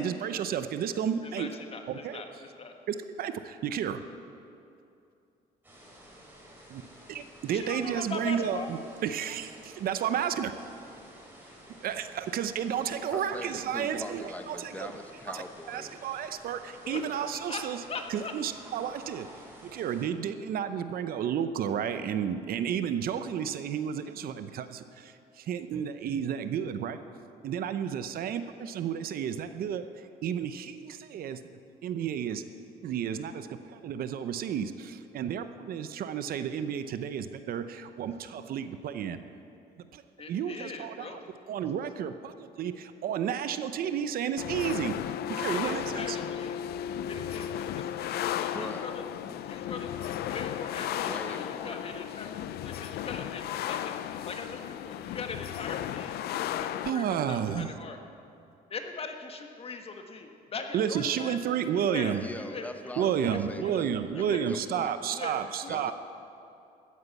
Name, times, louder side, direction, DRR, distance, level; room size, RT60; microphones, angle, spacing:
voice 1, 0.0-1.5 1.9-2.2 2.9-4.0 6.7-6.8 7.1-8.6 9.0-10.5 11.8-14.9 15.3-15.4 15.7-17.8 18.1-19.3 19.6-27.0 27.4-29.9 30.2-31.4 31.8-32.4 32.8-39.2 39.9-40.0 40.3-41.1 41.5-46.2 56.8-57.7 60.7-62.3 63.0-65.9, right 8 dB, 60° right, 10 dB, 0.8 m, -32 dB
voice 2, 1.2-2.7 7.5-8.7 16.8-18.3 40.2-41.2 45.5-46.6 47.1-49.0 49.4-52.4 52.6-54.0 54.2-56.2 56.5-58.0 58.7-61.4 61.8-62.7 63.0-63.9 64.1-64.8 65.1-65.4 65.6-65.9, left 4 dB, 35° left, 5 dB, 1.5 m, -41 dB
sound 1, 5.6-20.0, equal, 10° right, 4.4 m, -52 dB
voice 3, 13.1-16.4 47.3-47.6 48.5-49.6 50.9-52.0 62.1-64.9 65.7-65.9, left 1 dB, 10° left, 7 dB, 1.0 m, -43 dB
sound 2, 44.4-56.9, left 11 dB, 70° left, 0.6 m, -34 dB
14.0 x 9.5 x 8.3 m, 2.6 s
cardioid pair, 110°, 17 cm